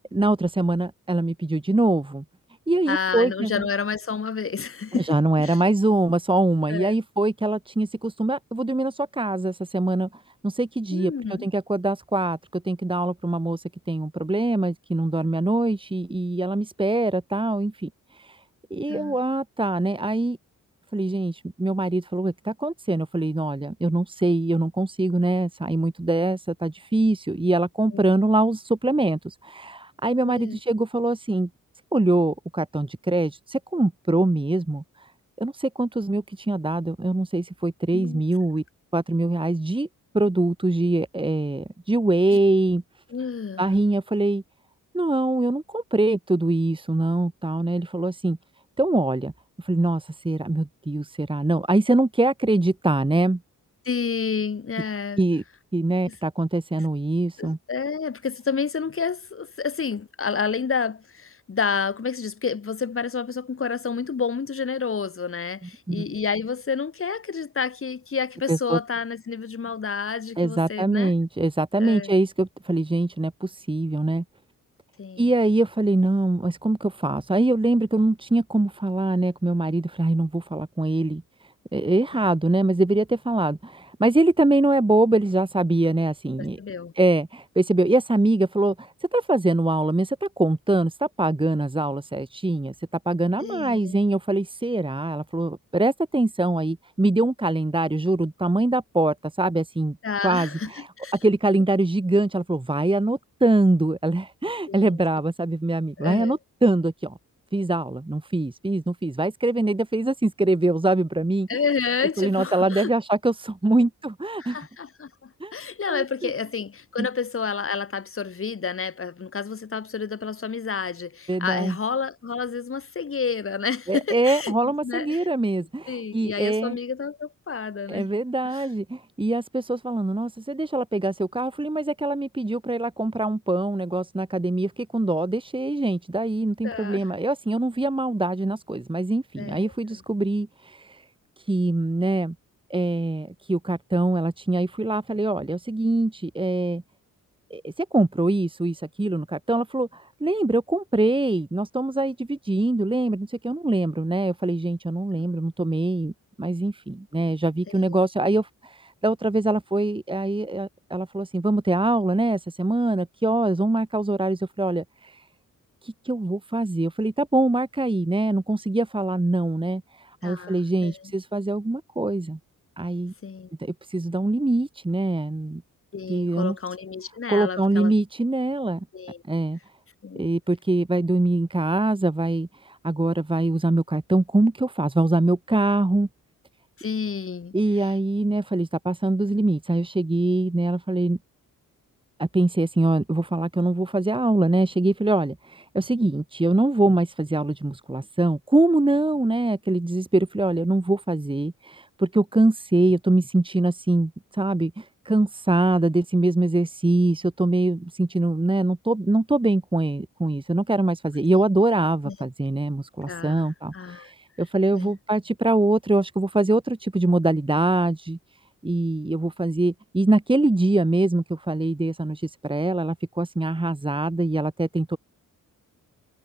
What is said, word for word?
Na outra semana, ela me pediu de novo. E aí Ah, foi que não, já ela não era mais só uma vez. Já não era mais uma, só uma. E É. aí foi que ela tinha esse costume: "Ah, eu vou dormir na sua casa essa semana, não sei que dia, porque eu tenho Uhum. que acordar às quatro, que eu tenho que dar aula pra uma moça que tem um problema, que não dorme à noite, e ela me espera, tal", enfim. E eu: Tá. "Ah, tá", né. Aí, falei: "Gente", meu marido falou: "Ué, que tá acontecendo?". Eu falei: "Olha, eu não sei, eu não consigo, né, sair muito dessa, tá difícil", e ela comprando lá os suplementos. Aí meu marido Sim. chegou, falou assim: "Você olhou o cartão de crédito? Você comprou mesmo?". Eu não sei quantos mil que tinha dado, eu não sei se foi três Nossa. mil e quatro mil reais de produtos de, eh, de whey, Hã. barrinha. Eu falei: "Não, eu não comprei tudo isso não, tal", né. Ele falou assim: "Então olha", eu falei: "Nossa, será? Meu Deus, será?". Não, aí você não quer acreditar, né. Sim, Que é. que que, né, que Isso tá acontecendo isso. É, porque você também você não quer s s assim, a além da da como é que se diz? Porque você parece uma pessoa com coração muito bom, muito generoso, né. Uhum. E e aí você não quer acreditar que que a que A pessoa pessoa tá nesse nível de maldade, que você, né. Exatamente, exatamente. É. É isso que eu falei: "Gente, não é possível, né". E Sim. aí eu falei: "Não, mas como que eu faço?". Aí eu lembro que eu não tinha como falar, né, com meu marido, eu falei: "Ai, não vou falar com ele". É errado, né, mas deveria ter falado. Mas ele também não é bobo, ele já sabia, né, assim Percebeu. é, percebeu. E essa amiga falou: "Você tá fazendo aula mesmo? Você tá contando? Você tá pagando as aulas certinhas? Você tá pagando a mais, É. hein". Eu falei: "Será?". Ela falou: "Presta atenção aí". Me deu um calendário, juro, do tamanho da porta, sabe, assim, Tá. quase, aquele calendário gigante. Ela falou: "Vai anotando". Ela é ela é Gente. brava, sabe, minha amiga. "Vai É. anotando aqui, ó, fiz aula, não fiz, fiz, não fiz, vai escrevendo". Ainda fez assim, escreveu, sabe, pra mim. Eu Aham, falei: tipo "Nossa, ela deve achar que eu sou muito" Não, é porque, assim, quando a pessoa ela ela tá absorvida, né, pa no caso você tá absorvida pela sua amizade, ah, eh, Verdade. rola rola às vezes uma cegueira, né. É é, rola uma Né. cegueira mesmo. Sim, E e aí a sua é amiga estava preocupada, É né. verdade. E as pessoas falando: "Nossa, você deixa ela pegar seu carro?". Eu falei: "Mas é que ela me pediu pra ir lá comprar um pão, um negócio na academia". Eu fiquei com dó, deixei, gente, daí, não tem Tá. problema. Eu, assim, eu não via maldade nas coisas, mas enfim. Aí eu fui Certo. descobrir que, né, eh, que o cartão ela tinha aí fui lá, falei: "Olha, é o seguinte, eh eh, você comprou isso, isso, aquilo no cartão?". Ela falou: "Lembra, eu comprei, nós estamos aí dividindo, lembra, não sei o quê". Eu não lembro, né. Eu falei: "Gente, eu não lembro, eu não tomei", mas enfim, né, já vi que o Sim. negócio aí eu da outra vez ela foi aí e ela falou assim: "Vamos ter aula, né, essa semana? Que horas? Vamos marcar os horários". Eu falei: "Olha, que que eu vou fazer?". Eu falei: "Tá bom, marca aí", né, não conseguia falar não, né. Aí eu falei: Tá, "Gente, é. preciso fazer alguma coisa". Aí, Sim. eu preciso dar um limite, né, que Sim, eu não colocar um limite nela, colocar um porque ela limite nela. sim, É, sim. e porque vai dormir em casa, vai agora vai usar meu cartão, como que eu faço? Vai usar meu carro. Sim. E aí, né, falei: "Está passando dos limites". Aí eu cheguei nela, falei aí pensei assim: "Olha, eu vou falar que eu não vou fazer a aula", né. Cheguei e falei: "Olha, é o seguinte, eu não vou mais fazer aula de musculação". "Como não?", né, aquele desespero. Eu falei: "Olha, eu não vou fazer, porque eu cansei, eu tô me sentindo assim, sabe, cansada desse mesmo exercício, eu tô meio sentindo, né, não tô não tô bem com e com isso, eu não quero mais fazer". E eu adorava fazer, né, Tá. musculação, tal. Ah, Eu falei: "Eu vou é. partir pra outra, eu acho que eu vou fazer outro tipo de modalidade, e eu vou fazer". E naquele dia mesmo que eu falei, dei essa notícia pra ela, ela ficou assim arrasada e ela até tentou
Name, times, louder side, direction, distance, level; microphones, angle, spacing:
voice 1, 0.1-2.2 2.7-3.7 4.9-18.4 18.7-20.4 20.9-31.5 31.9-35.1 35.4-38.6 38.9-39.9 40.1-42.8 43.6-44.4 44.9-48.4 48.8-49.3 49.6-53.4 55.2-55.4 55.7-57.6 65.9-66.1 68.5-68.8 70.4-74.2 75.2-81.2 81.7-86.6 87.0-92.7 93.1-100.0 100.2-100.9 101.2-107.2 107.5-111.5 112.2-114.7 115.4-115.5 115.9-116.3 117.0-117.1 121.3-121.8 123.9-126.8 127.9-141.0 141.5-142.4 142.7-146.8 147.5-156.1 156.4-165.2 165.8-172.4 172.8-173.1 173.6-175.6 176.1-176.6 177.3-178.9 179.3-179.6 180.2-186.1 187.5-191.2 192.2-218.2 218.6-225.0, right 2 dB, 15° right, 1.8 m, -23 dB
voice 2, 2.9-5.6 6.7-6.9 10.9-11.5 18.9-19.2 27.9-28.0 30.2-30.6 37.9-38.2 43.1-43.7 53.8-55.2 56.1-56.2 57.4-71.1 71.8-72.1 75.0-75.3 86.4-86.9 93.4-93.9 100.0-101.2 104.7-105.0 106.0-106.4 111.5-112.9 113.8-113.9 114.4-125.3 125.9-128.1 128.4-128.6 136.6-137.1 139.4-139.7 155.1-155.3 157.7-158.0 170.2-171.1 173.2-173.5 175.9-177.9 178.9-179.2 180.0-180.3 186.8-188.0 211.3-211.4 212.0-212.2 213.1-213.5 213.7-214.1 214.7-214.9, left 6 dB, 40° left, 1.4 m, -29 dB
cardioid pair, 70°, 34 cm